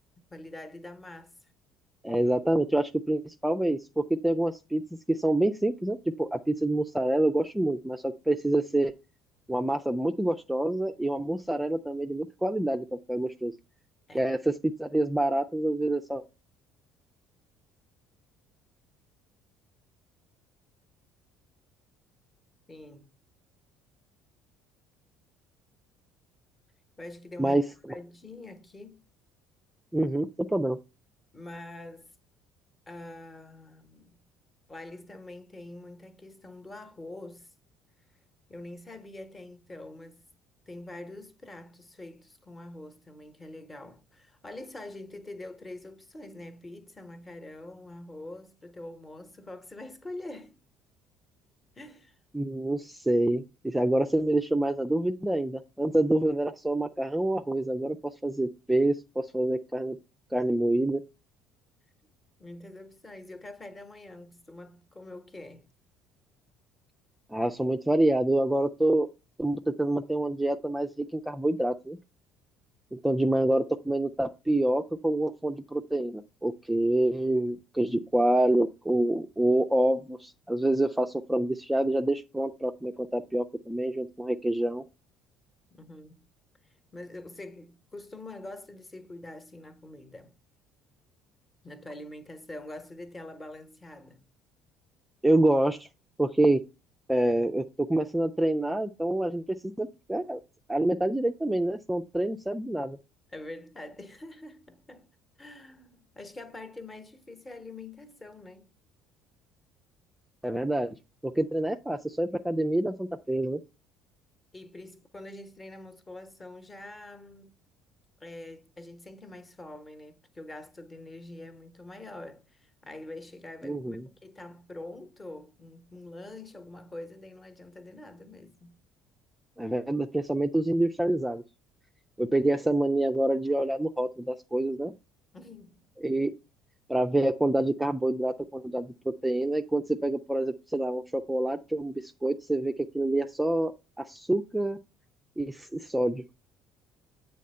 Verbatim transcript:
Qualidade da massa. É, exatamente, eu acho que o principal é isso, porque tem algumas pizzas que são bem simples, né? Tipo, a pizza de mussarela eu gosto muito, mas só que precisa ser uma massa muito gostosa e uma mussarela também de muita qualidade para ficar gostoso. E aí essas pizzarias baratas, às vezes é só. Sim. Eu acho que deu uma Mas, travadinha aqui, uhum, sem problema. mas ah, lá eles também têm muita questão do arroz. Eu nem sabia até então, mas tem vários pratos feitos com arroz também, que é legal. Olha só, a gente te deu três opções, né? Pizza, macarrão, arroz para o teu almoço. Qual que você vai escolher? Não sei. E agora você me deixou mais na dúvida ainda. Antes a dúvida era só macarrão ou arroz. Agora eu posso fazer pesto, posso fazer carne, carne moída. Muitas opções. E o café da manhã, costuma comer o quê? Ah, eu sou muito variado. Eu agora eu tô, tô tentando manter uma dieta mais rica em carboidrato, né? Então de manhã agora eu tô comendo tapioca com alguma fonte de proteína. O queijo, queijo de coalho, ou, ou ovos. Às vezes eu faço um frango desfiado e já deixo pronto para comer com tapioca também, junto com requeijão. Uhum. Mas você costuma, gosta de se cuidar assim na comida, na tua alimentação, gosta de ter ela balanceada. Eu gosto, porque é, eu tô começando a treinar, então a gente precisa é, alimentar direito também, né? Senão o treino não serve de nada. É verdade. Acho que a parte mais difícil é a alimentação, né? É verdade. Porque treinar é fácil, é só ir pra academia e levantar peso, né? E princip- quando a gente treina musculação, já é, a gente sente mais fome, né? Porque o gasto de energia é muito maior. Aí vai chegar e vai comer o Uhum. que tá pronto, um, um lanche, alguma coisa, daí não adianta de nada mesmo. É verdade, principalmente os industrializados. Eu peguei essa mania agora de olhar no rótulo das coisas, né? E para ver a quantidade de carboidrato, a quantidade de proteína, e quando você pega, por exemplo, sei lá, um chocolate ou um biscoito, você vê que aquilo ali é só açúcar e, s- e sódio.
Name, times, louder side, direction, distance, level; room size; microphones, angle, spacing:
voice 1, 0.2-1.4 14.1-14.3 22.7-23.1 27.0-27.6 27.9-29.0 31.3-32.2 32.9-34.2 34.7-37.5 38.5-40.2 40.7-50.6 51.8-52.2 62.4-65.7 85.7-86.3 86.9-90.4 91.6-94.2 103.3-105.1 105.4-108.7 114.5-117.5 118.2-128.8 135.3-135.9, left 2 dB, 20° left, 1.1 m, -45 dB
voice 2, 2.0-4.8 5.1-8.9 9.5-13.5 14.1-16.2 27.4-27.6 29.9-30.8 52.3-58.0 58.2-60.0 60.3-61.0 67.3-69.1 69.4-72.0 72.9-84.8 95.2-95.9 96.2-96.6 97.1-97.6 97.9-100.4 100.7-103.0 110.4-111.0 111.2-113.6 123.6-124.1 129.6-131.4 132.2-134.9 136.0-136.3 136.9-143.7 144.0-144.8 145.4-146.3, right 1 dB, 5° right, 0.5 m, -27 dB
8.4 x 3.5 x 5.3 m
figure-of-eight pair, 55°, 0 cm